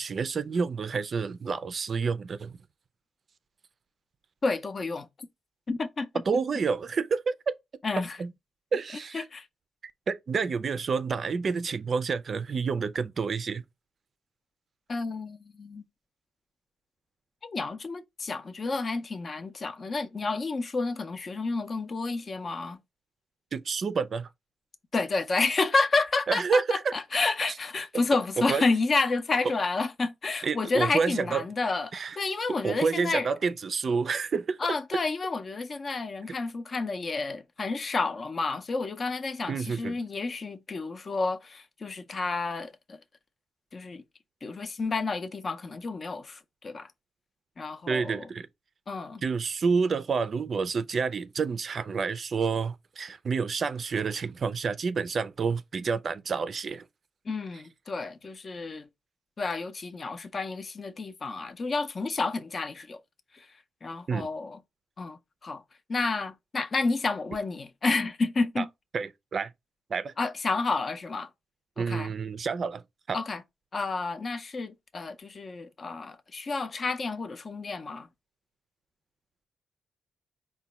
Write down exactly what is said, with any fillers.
学生用的还是老师用的呢？对，都会用。啊，都会有。嗯。哎，那有没有说哪一边的情况下可能会用的更多一些？嗯。哎，你要这么讲，我觉得还挺难讲的。那你要硬说，那可能学生用的更多一些吗？就书本呢？对对对。不错不错，我突然一下就猜出来了。诶，我觉得我还挺突然想到难的。对，因为我觉我得忽然间想到现在电子书。嗯，对，因为我觉得现在人看书看的也很少了嘛，所以我就刚才在想，其实嗯哼哼。也许比如说，就是他呃，就是比如说新搬到一个地方，可能就没有书，对吧？然后对对对。嗯。就书的话，如果是家里正常来说，没有上学的情况下，基本上都比较难找一些。嗯，对，就是对啊，尤其你要是搬一个新的地方啊，就是要从小肯定家里是有的。然嗯。后嗯，好，那那那你想我问你。好，对，来，来吧。啊，想好了是吗？OK。嗯，想好了，好。OK，呃，那是呃，就是呃，需要插电或者充电吗？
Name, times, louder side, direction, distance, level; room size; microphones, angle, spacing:
voice 1, 0.0-2.5 6.3-7.5 8.0-8.3 8.7-9.2 10.1-13.6 23.5-24.3 26.3-26.9 28.4-28.6 30.4-31.4 31.9-32.2 32.6-34.6 39.5-39.9 47.9-48.5 49.2-56.8 64.1-64.3 68.6-68.7 68.9-69.5 69.9-70.1 71.8-72.8 73.1-73.2, right 5 dB, 45° right, 0.4 m, -29 dB
voice 2, 4.4-5.1 5.7-6.1 7.8-8.2 9.1-9.5 14.9-15.8 17.4-22.8 24.9-33.3 34.6-43.0 43.7-44.0 44.4-46.9 47.6-48.3 48.9-49.2 57.3-58.9 59.4-63.0 63.3-63.5 63.8-64.6 65.0-65.6 65.9-68.7 70.2-71.3 71.8-72.1 73.1-73.4 73.7-78.1, left 3 dB, 35° left, 0.5 m, -30 dB
4.6 x 2.2 x 4.1 m
cardioid pair, 125°, 0 cm